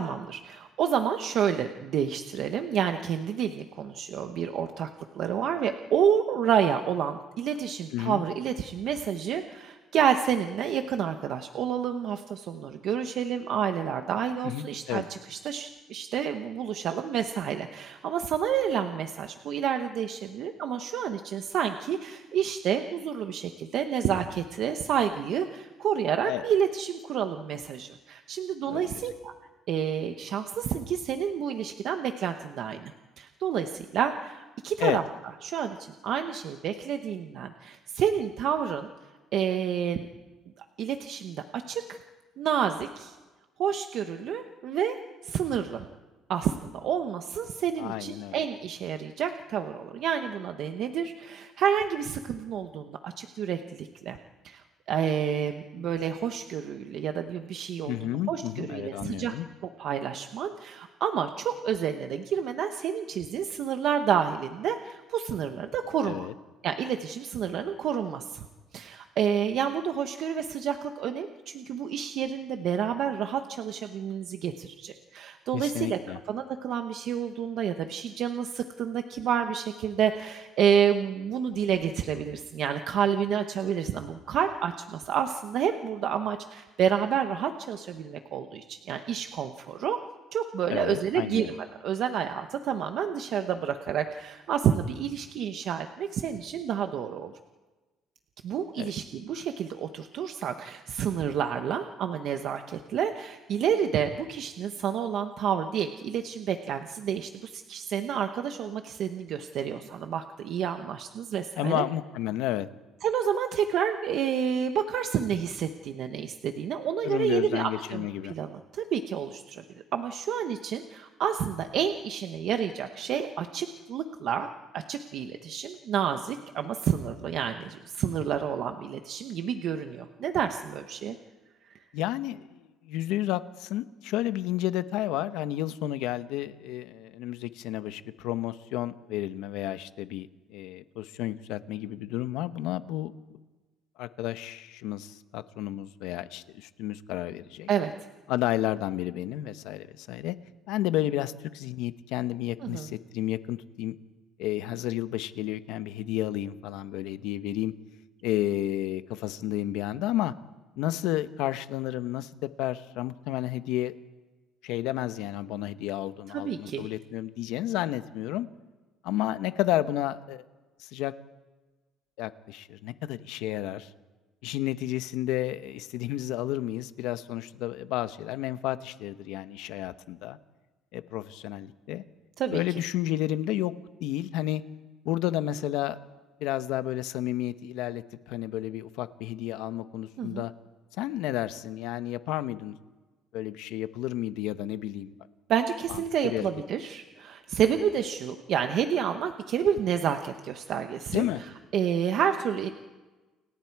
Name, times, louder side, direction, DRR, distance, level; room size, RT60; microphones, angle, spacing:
voice 1, 0.0-4.9 5.1-29.3 29.7-35.0 35.4-38.9 39.3-40.1 40.8-42.0 42.4-43.2 43.6-45.0 45.2-45.8 46.3-54.2 54.4-59.3 59.8-66.3 66.6-68.4 68.7-76.0 76.3-90.0 90.3-97.3 98.4-111.8 113.0-119.6 119.9-131.2 147.7-147.9 152.6-152.9 166.3-166.9 182.4-182.6 190.2-190.4 195.5-201.3 201.7-202.7, right 8 dB, 45° right, 7 dB, 1.0 m, -29 dB
voice 2, 7.9-8.2 14.4-15.0 26.2-26.4 28.7-29.0 34.8-35.0 47.8-48.4 57.8-59.5 66.0-66.3 75.5-76.2 90.7-91.5 98.8-98.9 111.6-112.7 117.0-118.3 131.9-143.1 144.0-147.7 148.3-150.4 150.7-154.0 154.4-157.7 158.2-160.3 160.8-163.9 164.6-168.5 169.0-170.4 170.8-171.1 172.2-173.9 174.4-180.4 180.9-182.0 182.5-183.7 184.0-184.6 185.0-186.0 186.4-190.5 191.0-192.8 193.3-195.1 195.9-196.5 201.1-201.4, left 14 dB, 85° left, 12 dB, 1.0 m, -31 dB
29.5 x 26.0 x 4.7 m, 1.3 s
cardioid pair, 180°, 0 cm